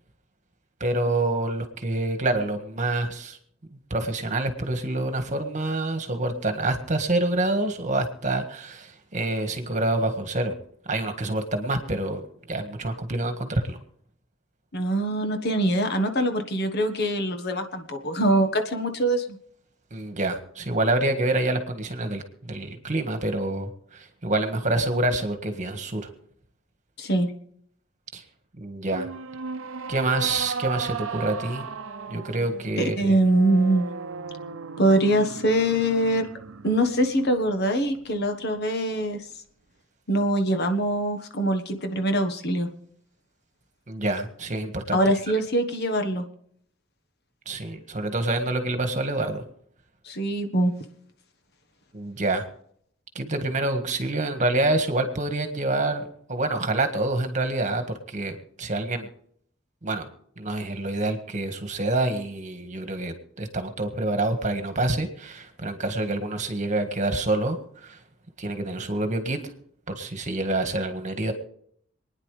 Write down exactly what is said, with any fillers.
Pero los que, claro, los más profesionales, por decirlo de una forma, soportan hasta cero grados o hasta eh, cinco grados bajo cero. Hay unos que soportan más, pero ya es mucho más complicado encontrarlo. No, no tenía ni idea. Anótalo porque yo creo que los demás tampoco cachan mucho de eso. Mm, Ya, sí, igual habría que ver allá las condiciones del, del clima, pero igual es mejor asegurarse porque es bien sur. Sí. Ya. ¿Qué más, qué más se te ocurre a ti? Yo creo Eh, que... em, podría ser, no sé si te acordáis que la otra vez nos llevamos como el kit de primer auxilio. Ya, sí, es importante Ahora sí o llevar. sí hay que llevarlo. Sí, sobre todo sabiendo lo que le pasó al Eduardo. Sí, pues. Ya. Kit de primer auxilio, en realidad eso igual podrían llevar, o bueno, ojalá todos en realidad, porque si alguien, bueno, no es lo ideal que suceda y yo creo que estamos todos preparados para que no pase, pero en caso de que alguno se llegue a quedar solo, tiene que tener su propio kit por si se llega a hacer alguna herida.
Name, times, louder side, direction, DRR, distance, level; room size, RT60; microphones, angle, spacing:
voice 1, 0.8-3.4 3.7-10.5 10.9-12.2 12.5-13.8 19.9-26.1 28.1-28.2 28.6-29.1 29.9-31.7 32.1-33.1 43.9-45.0 47.4-49.4 51.9-52.4 53.1-59.1 59.8-60.0 60.4-68.0 68.4-69.4 69.9-71.3, right 2 dB, 40° right, 7 dB, 1.7 m, -27 dB
voice 2, 14.7-19.4 27.0-27.3 32.8-33.9 34.8-36.3 36.6-39.2 40.1-42.7 44.9-46.3 50.0-50.7, right 1 dB, 55° left, 6 dB, 1.4 m, -23 dB
sound 1, 28.9-38.3, right 5 dB, 85° right, 0.7 m, -36 dB
27.0 x 10.0 x 3.4 m, 0.66 s
head